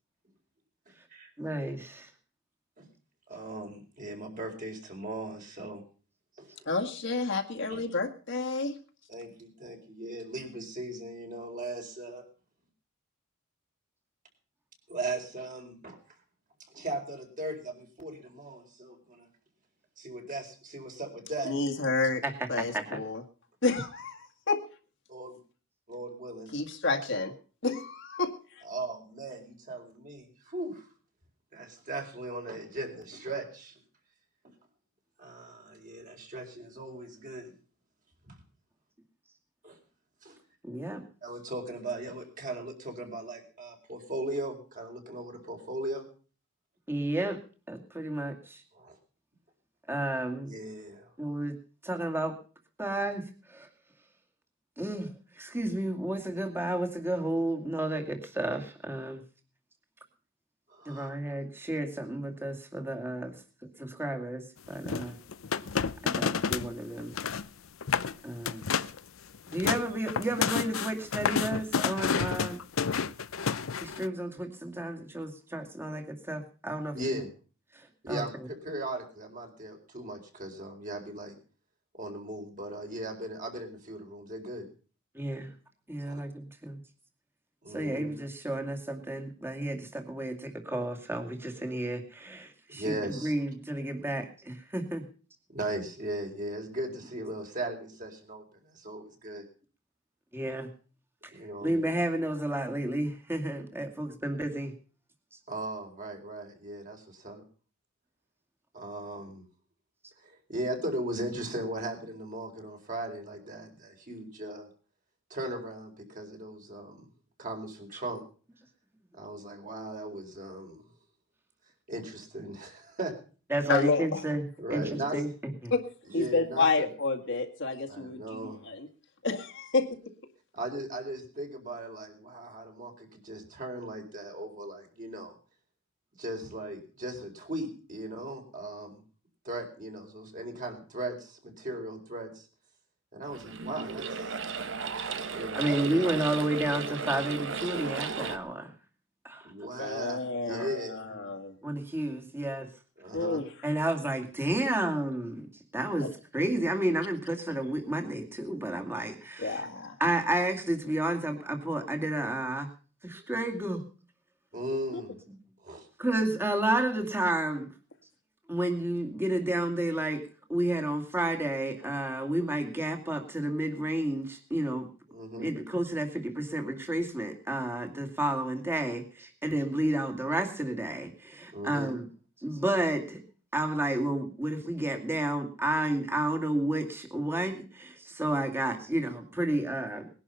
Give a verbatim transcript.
Nice. Um, yeah, my birthday's tomorrow, so. Oh shit! Happy early birthday! Thank you, thank you. Yeah, Libra season. You know, last uh, last um chapter of the thirties. I'll be forty tomorrow, so gonna see what that's see what's up with that. Knees hurt, but it's cool. Lord, Lord willing. Keep stretching. Oh man, you telling me? Whew. That's definitely on the agenda. Stretch. Uh, yeah, that stretching is always good. Yeah. I was talking about, yeah, we're kind of look, talking about like uh, portfolio, kind of looking over the portfolio. Yep, that's pretty much. Um, yeah. We were talking about buys. Mm, excuse me, what's a good buy, what's a good hold, and all that good stuff. Um, Devon had shared something with us for the uh, subscribers, but uh, I got to do one of them. Um, do you ever be, you ever join the Twitch that he does on uh, he streams on Twitch sometimes and shows charts and all that good stuff? I don't know if yeah. You, yeah, okay. Periodically. I'm not there too much because um, yeah, I'd be like on the move. But uh, yeah, I've been I've been in a few of the rooms. They're good. Yeah, yeah, I like them too. So yeah, he was just showing us something, but he had to step away and take a call. So we just in here shooting yes. breathe until he get back. Nice, yeah, yeah. It's good to see a little Saturday session open. That's always good. Yeah, you know, we've been having those a lot lately. That folks been busy. Oh, right, right. Yeah, that's what's up. Um, yeah, I thought it was interesting what happened in the market on Friday, like that, that huge uh, turnaround because of those um, comments from Trump. I was like, wow, that was um, interesting. That's all you can say. Right. Interesting. Not, He's yeah, been quiet for a bit, so I guess we would do one. I just, I just think about it like, wow, how the market could just turn like that over, like, you know, just like just a tweet, you know, um, threat, you know, so any kind of threats, material threats, and I was like, wow. That's, you know, I mean, we went all the way down to five eighty-two in the after hour. Wow. Yeah. On the Qs, yes. Uh-huh. And I was like, damn, that was crazy. I mean, I'm in puts for the week Monday too, but I'm like, yeah. I, I actually, to be honest, I, I put, I did a, uh, a strangle. Mm. Because a lot of the time, when you get a down day like we had on Friday, uh, we might gap up to the mid-range, you know, mm-hmm. in, close to that fifty percent retracement uh, the following day, and then bleed out the rest of the day. Mm-hmm. Um, but I was like, well, what if we gap down? I, I don't know which one. So I got, you know, pretty uh,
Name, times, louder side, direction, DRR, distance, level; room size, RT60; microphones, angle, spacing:
voice 1, 1.4-2.1 22.2-22.3 22.7-22.8 40.6-41.0 46.9-47.4 47.7-48.6 49.9-50.5 51.2-51.6 51.8-52.3 52.8-53.2 53.5-53.7 54.8-55.1 55.4-59.2 60.9-63.3 63.8-65.2 66.0-67.1 68.2-68.6 69.5-72.6 73.8-77.2 77.7-78.2 85.1-85.5 85.9-86.8 87.7-95.0 100.3-100.7 101.6-104.7 123.5-124.4 124.7-125.3 125.6-125.7 145.5-148.7 149.2-149.5 150.5-150.7 151.6-152.7 153.6-155.5 155.7-159.6 160.0-162.7 163.0-163.8 166.0-167.7 168.5-170.2 170.5-174.9 175.4-182.1 182.4-183.2 183.5-190.1, right 1 dB, 10° right, 3 dB, 2.3 m, -31 dB
voice 2, 3.3-5.8 6.4-6.7 7.7-7.8 9.1-12.2 14.9-16.0 16.7-19.3 20.0-21.5 25.1-25.4 25.9-26.5 28.6-30.9 31.5-33.8 35.2-37.5 38.3-38.4 39.6-39.8 40.2-40.4 41.2-46.0 48.7-49.0 50.5-51.1 60.7-61.1 76.9-77.3 78.0-81.4 81.9-84.7 86.0-86.2 87.6-88.2 92.7-93.4 95.5-99.4 101.3-101.8 105.5-107.4 108.7-109.4 110.2-114.7 115.3-117.1 117.4-118.2 119.2-120.8 121.9-123.1 124.6-125.2 126.1-126.9 127.9-128.6 130.5-135.4 136.2-139.0 139.4-142.5 143.1-144.4 145.3-146.1 149.4-151.1 153.0-153.5 164.5-165.2 165.6-165.9 175.1-175.5 181.5-181.9, right 1 dB, 40° right, 2 dB, 4.3 m, -38 dB
voice 3, 6.7-8.7 21.4-22.2 22.5-23.2 23.6-24.7 26.5-27.3 27.6-28.3 123.7-124.2 125.7-125.8 126.1-128.9 129.2-129.9 149.8-151.5 153.1-153.4 159.4-160.0 164.9-165.0, left 3 dB, 60° left, 2 dB, 2.0 m, -29 dB
sound 1, 64.8-66.7 67.0-67.5 67.8-68.1 68.4-69.0 69.3-74.1, left 6 dB, 80° left, 0.7 m, -30 dB
sound 2, 143.2-148.4, right 5 dB, 65° right, 1.1 m, -35 dB
20.0 x 11.0 x 5.7 m, 0.40 s
head